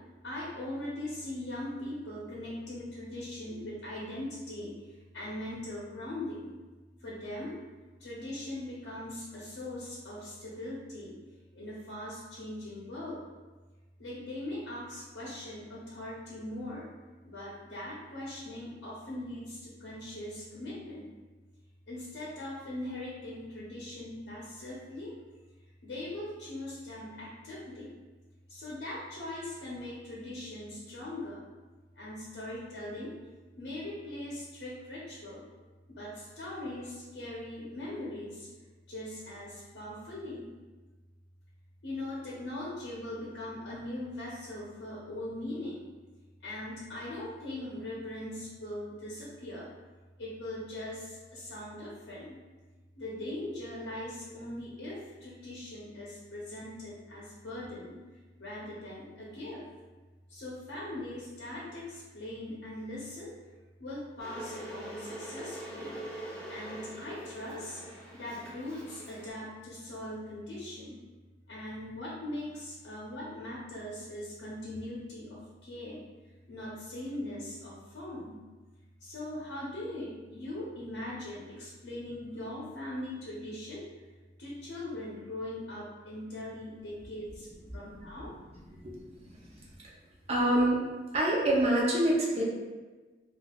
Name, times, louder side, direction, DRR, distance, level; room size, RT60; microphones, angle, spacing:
voice 1, 0.2-4.7 5.1-6.5 7.0-7.6 8.0-11.1 11.5-13.2 14.0-16.9 17.2-21.1 21.9-25.1 25.8-27.9 28.5-31.4 32.0-33.1 33.6-35.4 35.9-38.5 38.9-40.5 41.8-45.9 46.4-49.7 50.2-52.3 53.0-58.0 58.4-59.6 60.3-63.3 63.8-66.0 66.5-67.8 68.1-71.0 71.5-76.0 76.5-78.3 79.0-83.9 84.4-89.7, left 1 dB, 80° left, -6 dB, 0.6 m, -40 dB
Water / Boiling, 64.2-69.3, right 1 dB, ahead, 1.4 m, -43 dB
voice 2, 90.3-90.8 91.1-92.4, right 1 dB, 35° right, -4 dB, 0.5 m, -25 dB
3.5 x 2.3 x 2.3 m, 1.3 s
head